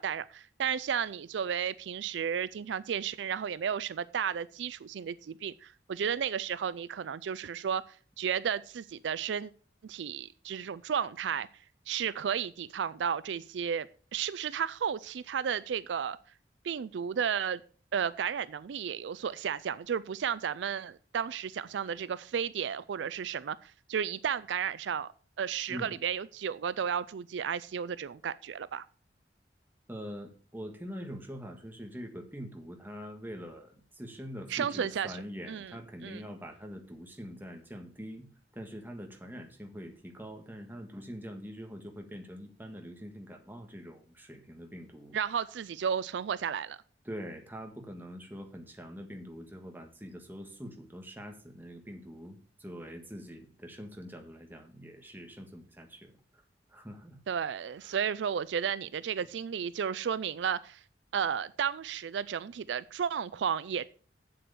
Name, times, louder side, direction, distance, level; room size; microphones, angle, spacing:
voice 1, 0.0-7.8 8.2-9.5 9.8-11.5 11.9-16.2 16.6-17.6 17.9-25.1 25.4-28.8 34.5-35.2 35.5-35.7 36.0-36.2 45.1-46.8 57.3-60.8 61.1-63.8, right 7 dB, 75° right, 0.4 m, -33 dB
voice 2, 25.7-26.0 29.9-38.3 38.5-45.5 47.0-56.4 56.7-57.2 57.8-58.0, equal, 10° right, 1.6 m, -44 dB
7.9 x 7.7 x 6.6 m
head